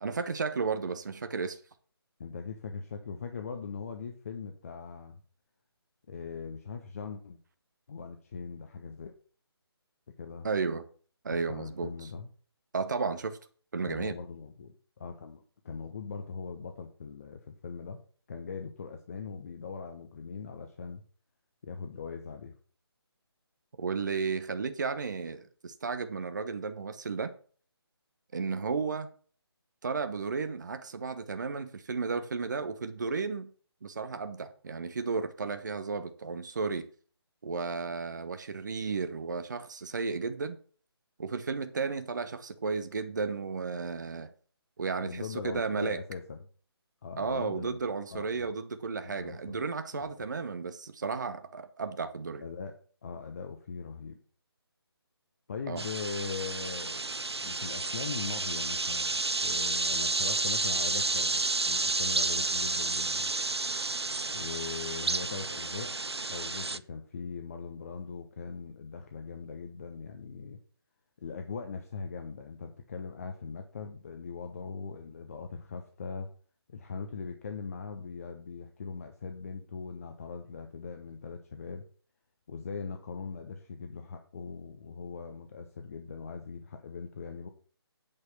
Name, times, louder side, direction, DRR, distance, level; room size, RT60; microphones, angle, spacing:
voice 1, 0.0-1.6 10.4-10.8 11.2-12.1 12.7-13.4 13.7-14.1 23.8-27.3 28.3-29.1 29.8-33.5 33.8-36.8 37.4-40.6 41.2-44.3 44.8-46.0 47.2-52.4 55.7-55.8, right 4 dB, 45° right, 10 dB, 1.0 m, -33 dB
voice 2, 2.2-5.2 6.1-7.4 7.9-9.1 10.1-10.5 11.3-12.3 13.8-18.0 18.3-21.0 21.6-22.5 45.0-46.4 47.0-47.8 48.1-48.5 49.0-49.7 49.9-50.3 52.4-52.7 53.0-54.2 55.5-57.1 57.4-63.3 64.3-66.0 66.3-70.6 71.2-76.3 76.7-81.8 82.5-87.5, left 5 dB, 35° left, 4 dB, 1.1 m, -40 dB
sound 1, 55.8-66.8, right 3 dB, 80° right, 0.6 m, -31 dB
8.8 x 6.4 x 6.2 m, 0.42 s
figure-of-eight pair, 150°, 14 cm